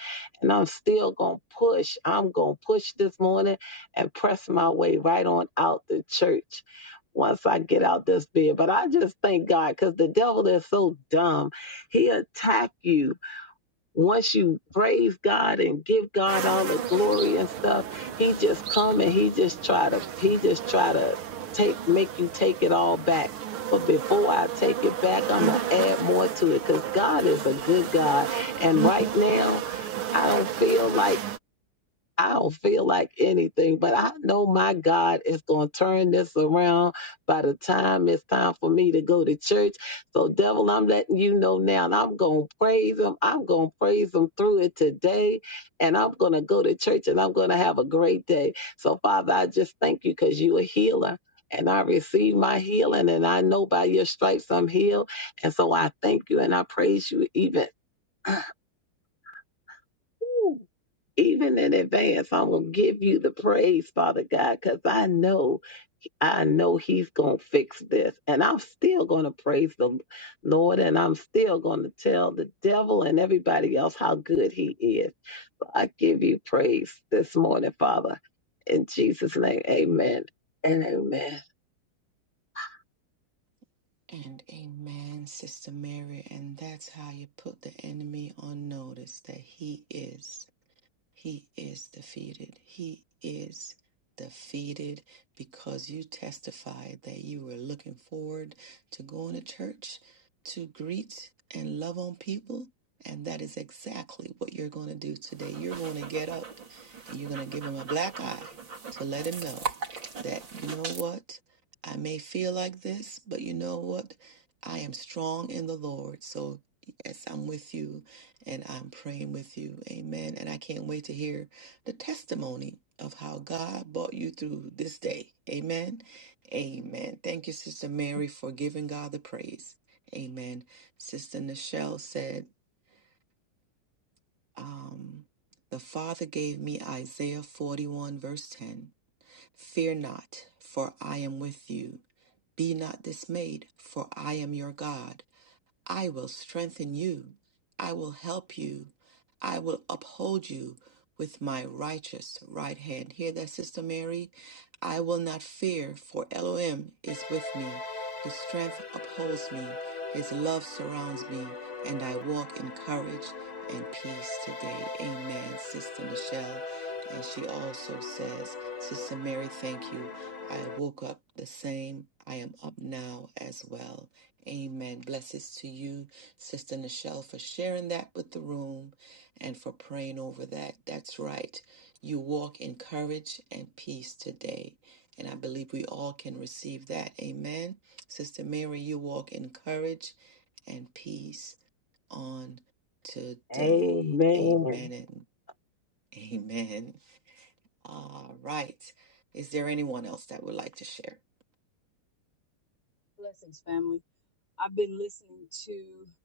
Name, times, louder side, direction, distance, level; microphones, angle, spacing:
voice 1, 0.0-13.5 13.9-21.2 21.5-23.3 23.7-31.2 32.2-51.2 51.5-57.7 58.2-58.5 59.3-59.4 59.7-59.8 60.2-60.6 61.2-65.8 66.2-78.2 78.7-80.2 80.6-81.4 82.6-82.8 193.5-194.8, left 2 dB, 35° left, 1.0 m, -24 dB
sound 1, 16.3-31.4, right 10 dB, 85° right, 2.1 m, -32 dB
voice 2, 84.1-90.5 91.2-93.7 94.2-102.7 103.0-109.7 110.2-111.4 111.8-116.6 117.0-132.5 132.9-133.0 134.5-135.2 135.7-138.9 139.2-142.0 142.6-145.6 145.9-147.4 147.8-191.5 192.1-192.6 193.0-193.9 194.3-195.2 196.1-197.5 197.8-201.2, right 6 dB, 50° right, 1.2 m, -37 dB
sound 2, 105.3-111.1, right 5 dB, 65° right, 4.2 m, -40 dB
sound 3, 157.1-170.8, left 4 dB, 85° left, 7.6 m, -39 dB
voice 3, 203.2-204.0 204.6-206.0, left 3 dB, 60° left, 0.4 m, -34 dB
omnidirectional pair, 2.3 m